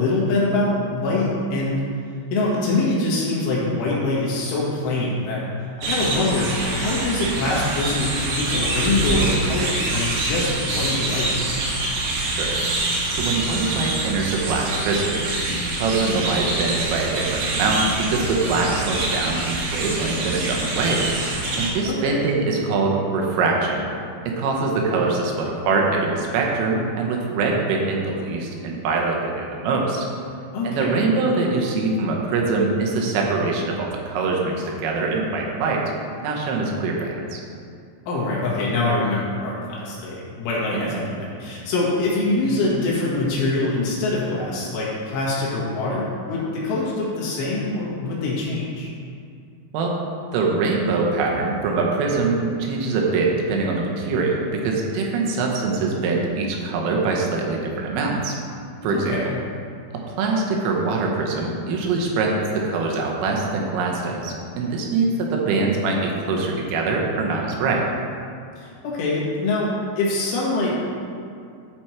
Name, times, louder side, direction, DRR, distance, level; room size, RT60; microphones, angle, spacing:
voice 1, 0.0-1.9 2.3-5.4 5.8-11.4 21.8-22.3 30.5-31.0 38.1-48.9 58.8-59.4 68.6-70.8, left 2 dB, 75° left, -6 dB, 4.2 m, -24 dB
sound 1, 5.8-21.7, right 2 dB, 65° right, 2.2 m, -25 dB
voice 2, 13.1-15.2 15.5-21.1 21.6-23.9 24.3-30.1 30.7-35.8 36.2-37.4 40.7-41.2 42.5-42.6 49.7-49.9 50.3-58.4 58.8-59.2 59.9-67.9, right 3 dB, 85° right, -1 dB, 3.6 m, -23 dB
13.0 x 4.3 x 4.6 m, 2.4 s
omnidirectional pair, 5.7 m